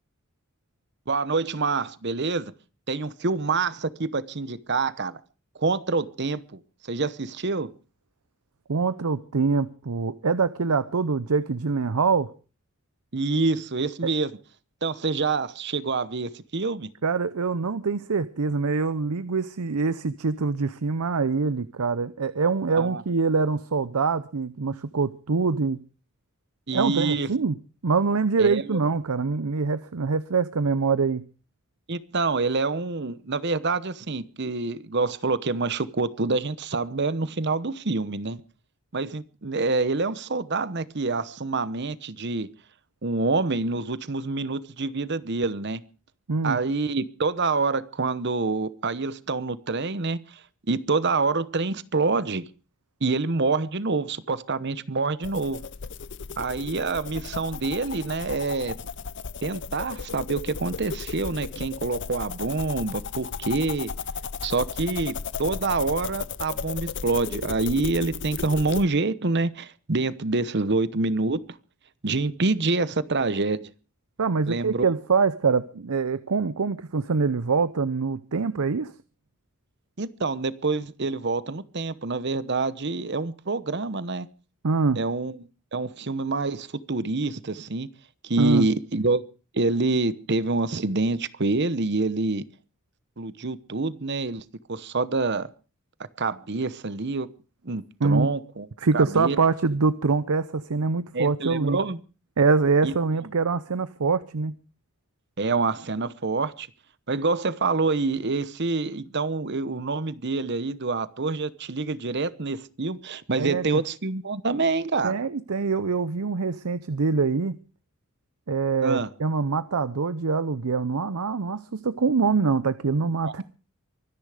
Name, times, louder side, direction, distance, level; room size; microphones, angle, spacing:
voice 1, 1.1-2.5 2.9-5.2 5.6-6.6 6.9-7.7 13.1-14.3 14.8-16.9 22.7-23.0 26.7-27.3 28.4-28.8 31.9-38.4 38.9-42.5 43.0-45.8 46.4-50.2 50.7-52.4 53.0-55.6 56.4-58.7 59.4-63.9 64.4-71.4 72.0-73.6 74.5-74.8 80.0-84.3 85.0-87.9 88.2-89.2 89.5-92.4 93.2-94.4 94.7-95.5 96.2-97.3 97.6-98.7 98.9-99.4 101.1-102.0 102.8-103.0 105.4-106.7 107.1-115.2 118.8-119.1 123.2-123.3, right 3 dB, 50° right, 0.9 m, -26 dB
voice 2, 8.7-12.3 17.0-25.8 26.7-27.5 27.8-31.2 46.3-46.6 74.2-78.9 84.6-85.0 88.4-88.7 98.0-98.3 98.8-101.8 102.4-104.5 113.4-113.8 115.0-117.6 118.5-123.4, right 4 dB, 80° right, 0.7 m, -24 dB
sound 1, 55.2-68.8, left 5 dB, 55° left, 0.7 m, -35 dB
24.0 x 10.5 x 4.9 m
head